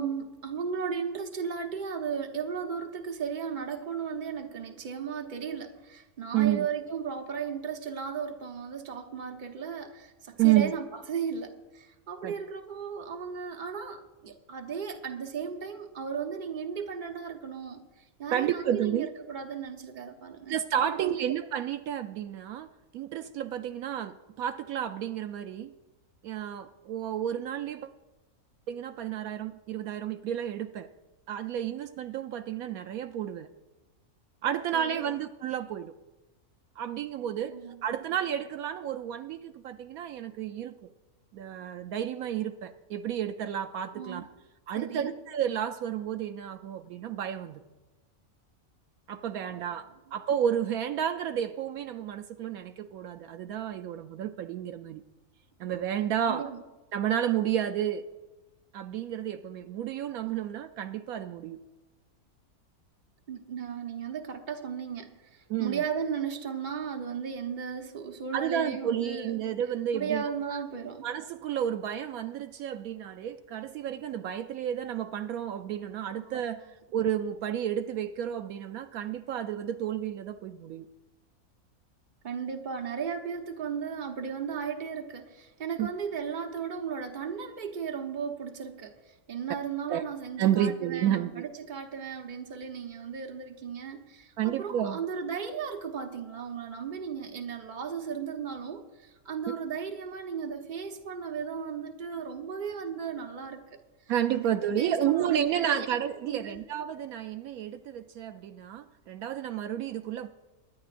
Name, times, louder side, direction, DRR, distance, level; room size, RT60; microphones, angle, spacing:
voice 1, 0.0-17.8 18.2-20.5 20.9-21.2 34.4-35.0 37.4-37.8 43.9-44.2 44.8-45.1 49.3-49.5 56.3-56.6 63.3-69.3 69.9-71.1 76.1-76.3 82.2-89.0 89.3-103.8 104.3-105.9 106.2-106.6, right 6 dB, 35° right, 4 dB, 1.0 m, -35 dB
voice 2, 6.3-6.7 10.4-10.7 12.2-12.4 18.3-19.1 20.5-22.7 22.9-25.7 26.2-27.9 28.7-30.9 31.3-33.5 34.4-35.9 36.8-37.5 37.8-40.7 41.3-44.3 44.7-47.6 49.1-55.0 55.6-56.5 56.9-58.1 58.7-61.6 65.5-65.8 68.3-70.3 71.0-76.6 76.9-80.9 85.8-85.9 89.9-90.1 90.4-91.5 94.4-95.0 104.1-110.3, right 10 dB, 75° right, 8 dB, 1.0 m, -31 dB
22.5 x 10.5 x 2.5 m, 1.1 s
omnidirectional pair, 1.6 m